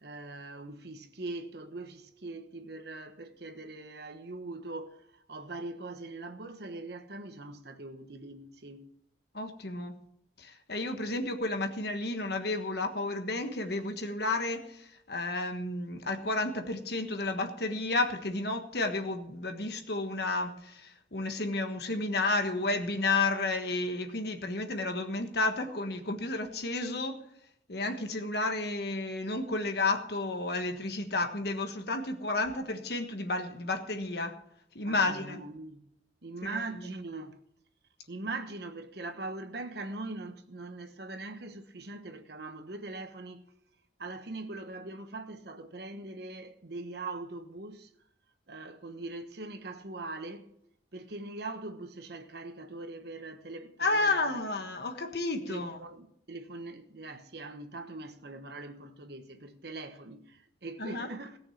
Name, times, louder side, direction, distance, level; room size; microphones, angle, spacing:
voice 1, 0.0-8.9 34.9-35.8 36.2-37.4 38.1-43.4 44.0-47.9 48.5-50.5 50.9-54.5 55.5-61.4, right 2 dB, 60° right, 1.2 m, -41 dB
voice 2, 9.3-10.0 10.4-27.2 27.7-34.4 34.7-35.4 36.4-36.6 53.8-55.8 60.8-61.1, left 2 dB, 60° left, 1.4 m, -31 dB
17.5 x 6.4 x 7.2 m
head